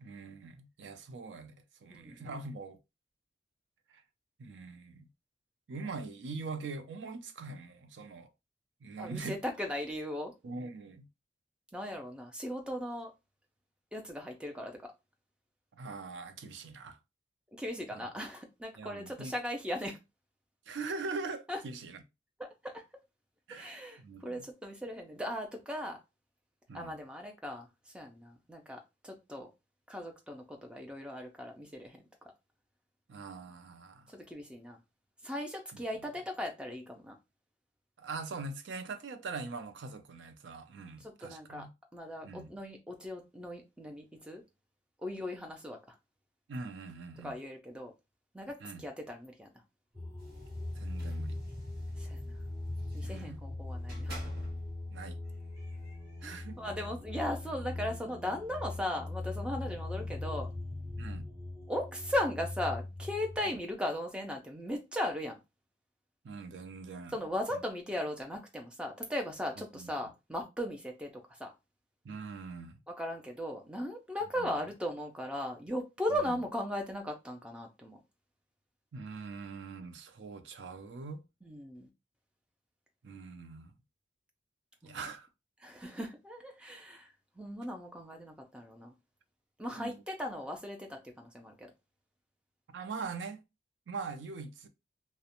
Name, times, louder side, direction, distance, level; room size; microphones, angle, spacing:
voice 1, 0.0-2.8 3.9-4.0 4.4-5.1 5.7-8.3 8.8-9.4 10.4-11.1 15.7-17.0 17.9-18.1 18.8-19.3 20.7-22.0 23.5-24.4 26.7-27.0 33.1-34.1 35.7-35.8 38.0-41.7 42.2-42.5 46.5-47.4 48.6-48.8 50.7-51.4 53.0-53.4 54.9-55.2 56.2-56.6 61.0-61.3 66.2-67.2 67.5-67.6 69.7-69.9 72.0-72.8 74.4-74.7 76.3-76.4 78.9-81.2 83.0-83.7 84.8-85.3 89.8-90.0 92.7-93.4 93.9-94.7, right 4 dB, 85° right, 0.4 m, -42 dB
voice 2, 1.9-2.4 9.0-10.3 11.7-13.1 13.9-14.9 17.5-20.0 21.5-21.6 22.6-22.8 23.5-26.0 26.7-29.5 29.9-32.0 34.1-34.8 35.2-37.2 41.0-41.7 41.9-44.4 45.0-45.8 47.2-47.9 48.3-49.5 52.0-52.4 52.9-54.1 56.2-60.5 61.7-65.3 67.1-71.5 73.0-78.0 81.4-81.9 84.8-85.0 85.6-87.1 87.4-88.9 89.6-91.7, left 1 dB, 5° right, 0.4 m, -38 dB
sound 1, 49.9-63.4, left 2 dB, 40° right, 1.2 m, -40 dB
sound 2, 50.2-53.3 53.8-54.9 55.3-56.7, equal, 55° right, 1.3 m, -52 dB
2.4 x 2.1 x 2.8 m
head